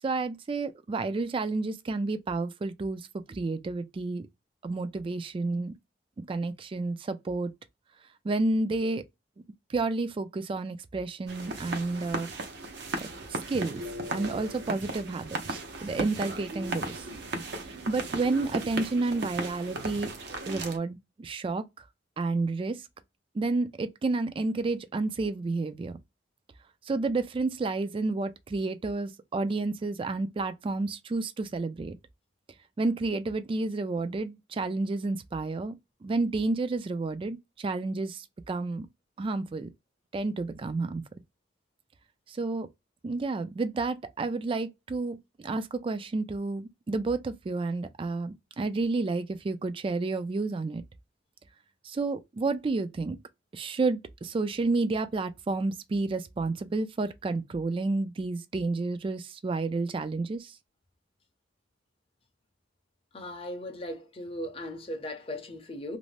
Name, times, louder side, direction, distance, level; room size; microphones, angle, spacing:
voice 1, 0.0-4.3 4.6-5.7 6.2-7.5 8.2-9.0 9.7-12.3 13.0-13.8 14.1-17.1 17.9-20.1 20.5-21.6 22.2-22.8 23.3-26.0 26.9-32.0 32.8-35.7 36.0-38.9 39.2-39.7 40.1-41.0 42.3-42.7 43.0-50.8 51.8-53.2 53.5-60.5, right 3 dB, 30° right, 0.3 m, -30 dB
sound 1, 11.3-20.8, right 2 dB, 65° right, 0.6 m, -36 dB
voice 2, 63.1-66.0, left 1 dB, 30° left, 0.6 m, -38 dB
2.6 x 2.0 x 3.1 m
head